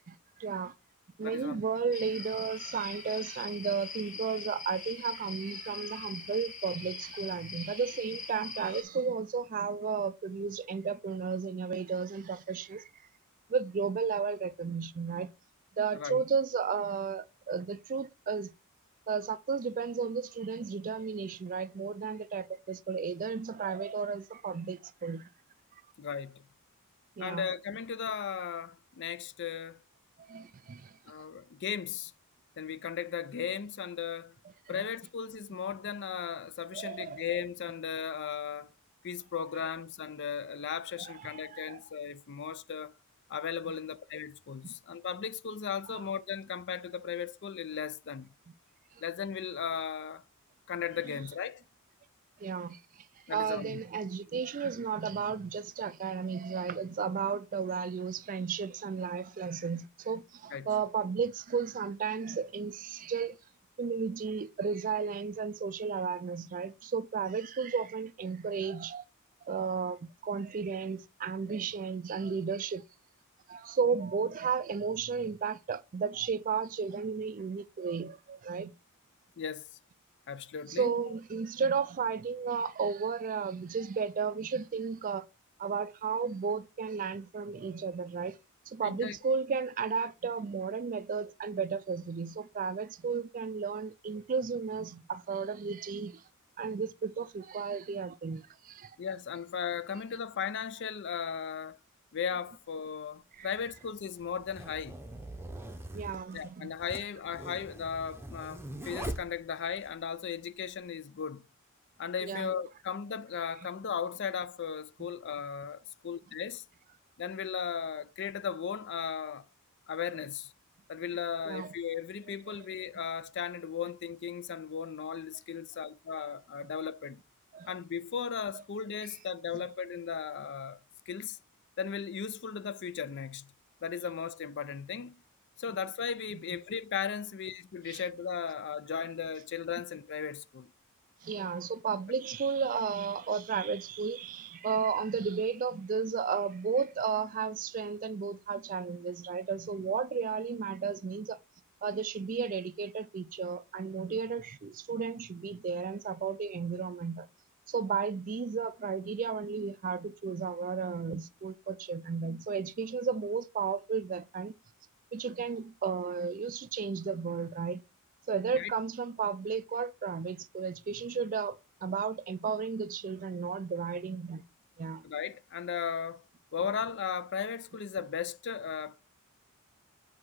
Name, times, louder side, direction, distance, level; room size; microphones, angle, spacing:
voice 1, 0.4-0.7 1.2-12.9 13.5-15.3 15.8-18.5 19.1-25.2 27.2-27.4 30.2-31.0 34.7-34.8 36.7-37.2 41.1-41.8 44.6-44.7 45.9-46.0 52.4-52.8 53.3-63.4 63.8-69.0 69.4-72.8 73.5-78.7 80.7-85.2 85.6-88.4 88.7-96.2 96.6-99.0 103.4-103.5 105.9-106.7 112.2-112.5 121.5-121.7 127.5-127.7 128.5-128.6 129.5-129.7 137.9-138.0 141.2-151.4 151.8-157.3 157.7-164.5 165.1-167.8 168.3-174.4 174.8-175.0, right 6 dB, 40° right, 0.3 m, -33 dB
voice 2, 1.2-1.6 16.0-16.2 26.0-26.4 27.2-29.8 31.1-32.1 32.6-34.4 34.7-38.7 39.0-42.9 43.3-48.3 49.0-50.2 50.7-51.6 53.3-53.8 60.5-60.7 79.4-79.7 80.3-80.9 88.8-89.2 99.0-101.8 102.1-105.0 106.3-111.5 112.0-116.6 117.2-119.4 119.9-120.5 120.9-127.2 127.7-130.8 131.1-131.4 131.8-133.5 133.8-135.2 135.6-140.7 168.5-168.7 175.0-176.2 176.5-179.0, left 7 dB, 55° left, 0.4 m, -36 dB
sound 1, 1.9-8.8, left 5 dB, 35° left, 1.1 m, -43 dB
sound 2, 102.5-102.6 103.5-109.9, right 1 dB, 10° right, 0.7 m, -43 dB
7.6 x 2.8 x 6.0 m
head